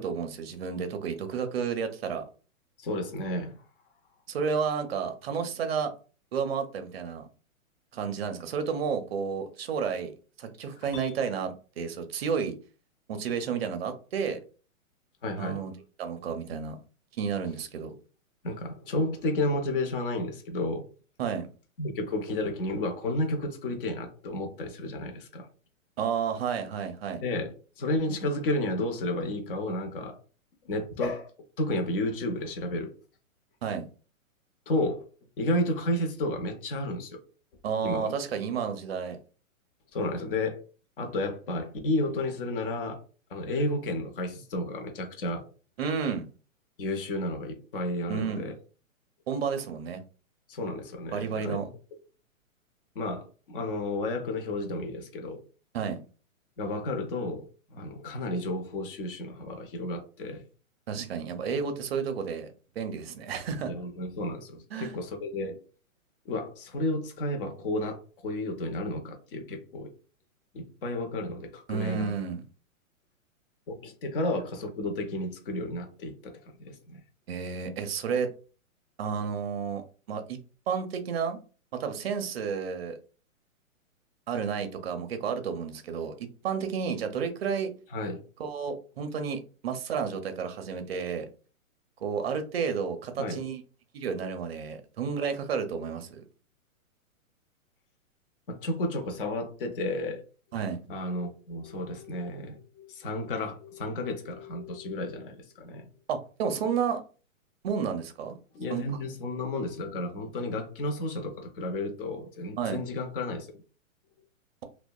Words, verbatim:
と思うんですよ。自分で特に独学でやってたら。そうですね。それはなんか楽しさが上回ったみたいな感じなんですか？それとも、こう、将来作曲家になりたいなって、そう強いモチベーションみたいなのがあって、はいはい。あの、できたのかみたいな気になるんですけど。なんか、長期的なモチベーションはないんですけど、はい。曲を聴いたときに、うわ、こんな曲作りてえなって思ったりするじゃないですか。ああ、はいはいはい。で、それに近づけるにはどうすればいいかを、なんか、ネット、特にやっぱ YouTube で調べるはい。と、意外と解説動画めっちゃあるんですよ。ああ、確かに今の時代。そうなんですよ。で、あとやっぱ、いい音にするなら、あの、英語圏の解説動画がめちゃくちゃうん。優秀なのがいっぱいあるので、本場ですもんね。そうなんですよね。バリバリだからの。まあ、あの、和訳の表示でもいいですけど、はい。が分かると、あの、かなり情報収集の幅が広がって、確かに。やっぱ英語ってそういうとこで便利ですね。いや、本当にそうなんですよ。結構それで、うわ、それを使えばこうな、こういう音になるのかっていう結構いっぱい分かるので、う革命がん。起きてからは加速度的に作るようになっていったって感じですね。えーえ、それ、あのーまあ、一般的な、まあ、多分センスあるないとかも結構あると思うんですけど、一般的にじゃあどれくらい、はい。こう、本当にまっさらな状態から始めて、こう、ある程度はい。形にできるようになるまで、どんぐらいかかると思います？まあ、ちょこちょこ触ってて、はい。あの、そうですね。さんから、さんかげつから半年ぐらいじゃないですかね。あ、でもそんなもんなんですか？いや、そんな。全然そんなもんです。だから本当に楽器の奏者とかと比べると全はい。然時間かからないですよ。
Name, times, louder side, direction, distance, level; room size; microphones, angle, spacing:
voice 1, 0.0-2.2 4.3-5.9 6.3-7.3 7.9-10.1 10.4-12.5 13.1-14.4 15.4-15.7 16.0-16.8 17.2-17.9 21.2-21.5 26.0-27.2 33.6-33.9 37.6-39.2 45.8-46.3 48.1-48.4 49.3-50.0 51.1-51.7 55.7-56.0 60.9-62.5 62.8-63.7 64.7-64.9 71.7-72.4 77.3-78.3 79.0-80.4 80.7-81.4 81.8-83.0 84.3-87.7 88.4-91.3 92.0-93.6 93.9-96.2 100.5-100.8 106.1-107.0 107.6-108.3 108.7-108.8 112.6-112.8, right 6 dB, 50° right, 0.5 m, -31 dB
voice 2, 2.8-3.6 10.9-11.1 15.2-15.6 18.4-20.8 21.8-25.5 27.2-30.2 30.7-31.3 31.6-32.9 34.7-35.0 35.4-37.2 37.8-38.1 39.9-40.6 41.0-43.0 43.3-45.4 46.8-48.5 50.5-51.6 53.0-55.4 56.6-57.5 57.7-60.4 63.7-65.6 66.3-69.9 70.5-72.1 73.7-77.0 87.9-88.2 93.2-93.4 98.5-100.2 100.9-105.9 108.5-113.5, left 1 dB, 40° left, 0.6 m, -32 dB
2.7 x 2.1 x 2.2 m
hypercardioid pair, 155°, 41 cm